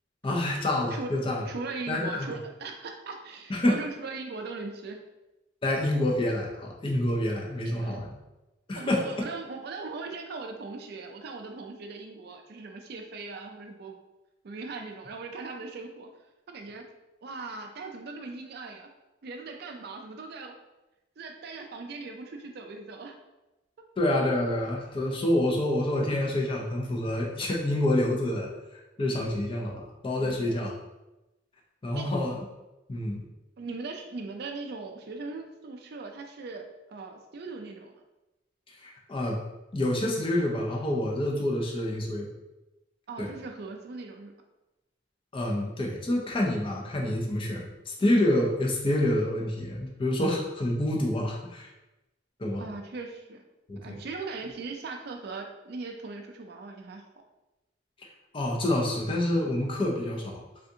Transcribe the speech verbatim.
啊，炸了，除又炸了。除了英国，除但了欧洲除了英国都能吃。但英国别来啊，英国别来，没什么好玩。我我我那我我那我朋友圈看我的同学，我看我的同学在英国，就是什么谢飞啊，或者是伯伯明翰这种，然后我就看他们的生活，他感觉哇，大家怎么都那么阴暗呀？别人都在干嘛？怎么都在都在待在房间里面不出去走一走？对啊，对啊，对啊，这说我说我说我天天睡觉，很符合英国留子的日常形象了吧？都在睡觉，然哎，后嗯，你们的你们的那种学生宿舍，它是呃 studio 那种吗？啊，有些 studio 吧，然后我这做的是 in suite，哦，就对，是合租那种是吧？嗯，对，这看你吧，看你怎么选。studio 有 studio 的问题，比如说很孤独啊，对吧？啊，确实。哎，其实我感觉平时下课和那些同学出去玩玩也还好。哦，这倒是，但是我们课比较少，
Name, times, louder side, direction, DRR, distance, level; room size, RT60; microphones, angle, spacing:
voice 1, 0.2-1.4 1.9-2.1 3.5-3.8 5.6-8.1 8.7-9.0 24.0-28.5 29.0-30.7 31.8-32.4 32.9-33.2 38.8-39.4 39.7-42.3 43.2-43.3 45.3-51.7 52.4-52.6 53.7-54.0 58.3-60.4, left 1 dB, 25° left, -1 dB, 0.5 m, -27 dB
voice 2, 1.4-5.0 7.6-8.0 8.8-13.9 14.4-16.1 16.5-16.9 17.2-18.9 19.2-20.5 21.2-23.2 30.2-30.7 31.9-32.1 33.6-38.0 43.1-44.3 52.6-53.4 53.8-57.0, right 3 dB, 55° right, 4 dB, 0.4 m, -39 dB
3.4 x 2.5 x 2.7 m, 0.99 s
head